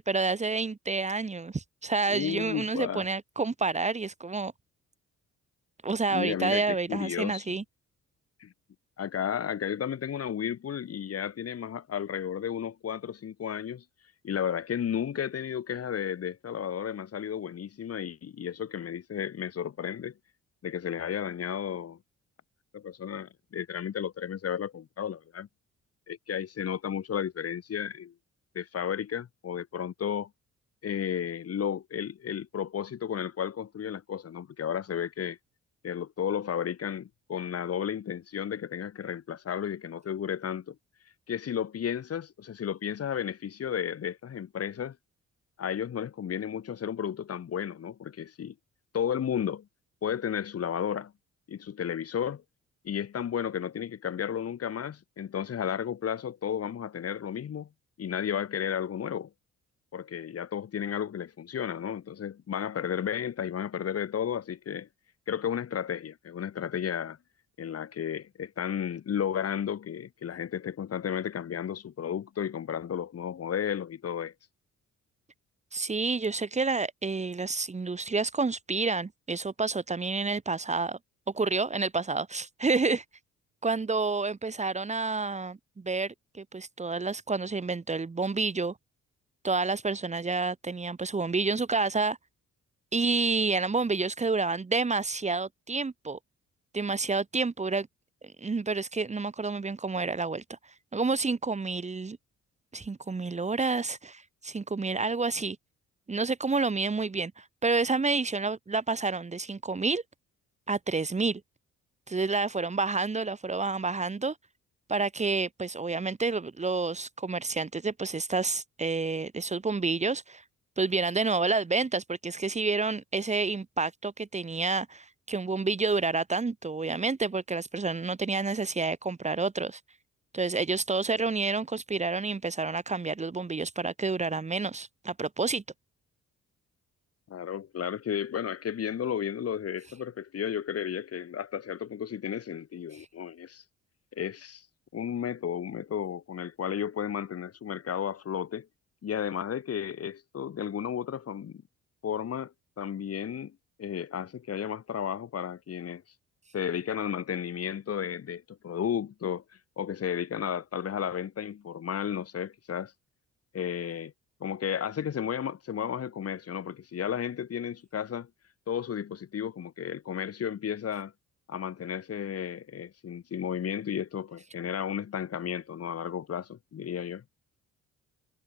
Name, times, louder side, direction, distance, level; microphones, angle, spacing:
voice 1, 0.0-4.5 5.8-7.6 75.7-81.0 81.3-83.0 83.6-88.7 89.4-92.2 92.9-96.2 96.7-97.9 98.4-100.4 100.9-102.2 102.7-105.6 106.1-110.0 110.7-111.4 112.1-114.3 114.9-120.4 120.8-129.8 130.3-135.6, right 3 dB, 25° right, 1.3 m, -29 dB
voice 2, 2.1-3.1 6.1-7.6 8.4-8.5 9.0-13.8 14.2-20.1 20.6-22.0 22.7-25.5 26.1-28.1 28.5-30.3 30.8-35.4 35.8-40.8 41.3-45.0 45.6-48.5 48.9-49.7 50.0-51.1 51.5-52.4 52.8-57.7 58.0-59.3 59.9-64.9 65.3-67.2 67.6-74.3 137.3-143.6 144.1-144.6 144.9-148.7 149.0-151.6 152.0-156.0 156.5-159.4 159.8-162.9 163.5-164.1 164.4-168.3 168.7-171.1 171.5-177.2, left 8 dB, 50° left, 2.2 m, -33 dB
cardioid pair, 90°, 30 cm